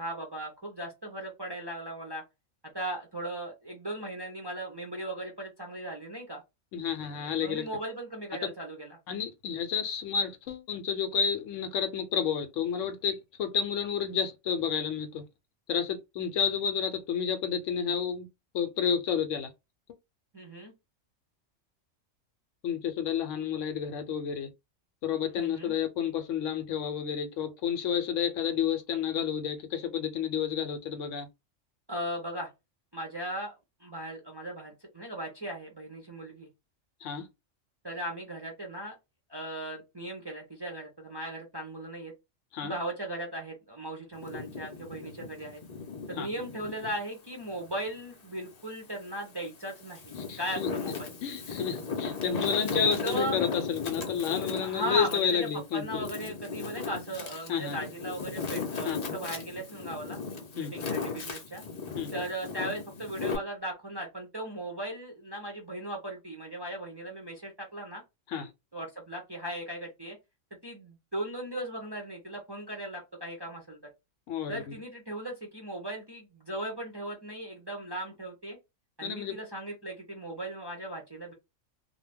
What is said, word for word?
हां, बाबा खूप जास्त फरक पडायला लागला मला. आता थोडं एक दोन महिन्यांनी मला मेमरी वगैरे परत चांगली झाली नाही का. हां, हां, हां. आलं मग की मी लक्षात. मोबाईल पण कमी आता करायला चालू केला. आणि ह्याचा स्मार्टफोनचा जो काही नकारात्मक प्रभाव आहे, तो मला वाटतं एक छोट्या मुलांवरच जास्त बघायला मिळतो. तर असं तुमच्या आजूबाजूला आता तुम्ही ज्या पद्धतीने हा प प्रयोग चालू केला, हं, हं. तुमचे सुद्धा लहान मुलं आहेत घरात वगैरे, तर बाबा हं, त्यांना हं. सुद्धा या फोनपासून लांब ठेवा वगैरे किंवा फोनशिवाय सुद्धा एखादा दिवस त्यांना घालवू द्या, की कशा पद्धतीने दिवस घालवतात बघा. अ, बघा माझ्या भा माझ्या भाच नाही का भाची आहे, बहिणीची मुलगी. हां, तर आम्ही घरात आहे ना अ, नियम केलाय तिच्या घरात. आता माझ्या घरात लहान मुलं नाहीयेत. पण हां, भावाच्या घरात आहेत, मावशीच्या मुलांच्या किंवा बहिणीच्या घरी आहेत. तर हां. नियम ठेवलेला आहे, की मोबाईल बिलकुल त्यांना द्यायचाच नाही. काय असेल मोबाईल. त्या मुलांची अवस्था मी फक्त करत असेल, पण आता लहान मुलांना लय हां, म्हणजे सवय त्याच्या लागली पप्पांना फोनची. वगैरे कधी नाही का असं अ, हां, माझ्या हां. दाजीला वगैरे भेट अ, हां. कुठं बाहेर गेले असेल गावाला हं, मीटिंगसाठी बिझनेसच्या, हं. तर अ, त्यावेळेस फक्त व्हिडिओ कॉलवर दाखवणार. पण तो मोबाईल ना माझी बहीण वापरती. म्हणजे माझ्या बहिणीला मी मेसेज टाकला ना हां. WhatsAppला, की "हाय, काय करतीये?" तर ती दोन दोन दिवस बघणार नाही. तिला फोन करायला लागतो काही काम असेल तर. तर अरे! तिने ते ठेवलंच आहे, की मोबाईल ती जवळ पण ठेवत नाही, एकदम लांब ठेवते. आणि नाही नाही मी म्हणजे तिला सांगितलंय, की "ते मोबाईल माझ्या भाचीला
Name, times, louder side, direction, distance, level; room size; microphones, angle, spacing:
voice 1, 0.0-2.2 2.7-6.4 7.4-9.0 20.3-20.7 25.3-25.7 31.9-32.5 32.9-36.5 37.8-38.9 39.3-42.1 42.6-45.6 46.1-51.1 53.0-53.4 54.6-55.5 55.7-60.2 60.5-61.6 62.1-68.0 68.7-70.2 70.6-73.8 74.5-78.6 79.0-81.3, right 1 dB, 30° right, 0.5 m, -37 dB
voice 2, 6.7-7.7 9.1-15.2 15.7-18.3 18.5-19.5 22.6-24.5 25.0-31.3 37.0-37.3 42.5-42.7 46.2-46.3 50.3-50.7 51.2-56.0 57.5-57.8 58.8-59.0 60.6-60.7 62.0-62.1 68.3-68.5 74.3-74.6 79.0-79.3, left 7 dB, 75° left, 0.9 m, -30 dB
Wind, 44.1-47.0 47.5-48.8 49.4-63.4, left 5 dB, 45° left, 0.5 m, -37 dB
2.5 x 2.2 x 3.3 m
omnidirectional pair, 1.3 m